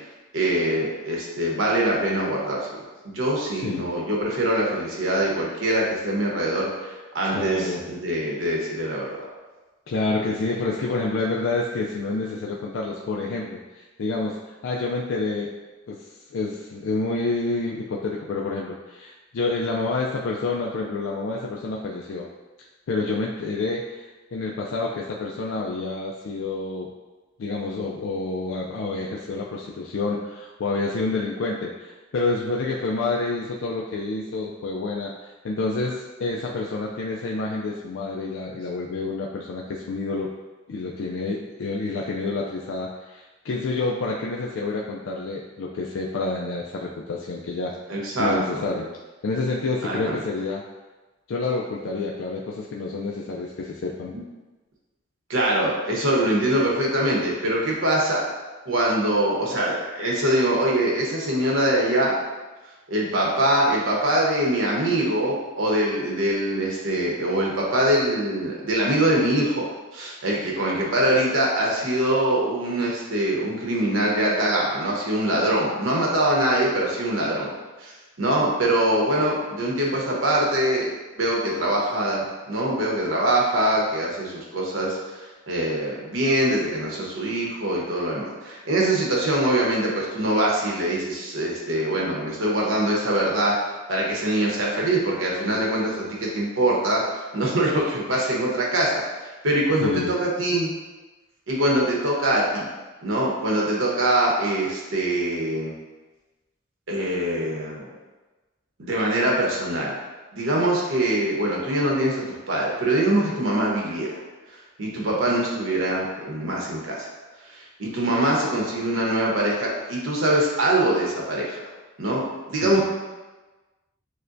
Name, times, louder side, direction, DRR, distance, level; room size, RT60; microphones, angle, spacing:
voice 1, 0.3-2.6 3.1-9.1 47.9-48.6 49.8-50.1 55.3-58.3 58.7-62.1 62.9-69.7 69.9-77.5 77.8-77.9 78.2-80.9 81.2-85.2 85.5-99.0 99.4-100.7 101.5-102.7 103.0-105.7 106.9-107.9 108.8-109.9 110.3-114.2 114.8-117.1 117.5-121.6 122.0-122.8, right 1 dB, 80° right, -3 dB, 1.0 m, -23 dB
voice 2, 3.5-3.9 7.3-7.8 9.9-14.4 14.6-15.5 15.9-22.3 22.9-26.9 27.4-35.1 35.4-40.3 40.7-48.9 49.2-50.6 51.3-54.1 99.8-100.1 122.6-122.8, left 3 dB, 75° left, -2 dB, 0.4 m, -28 dB
6.5 x 2.2 x 2.6 m, 1.2 s
head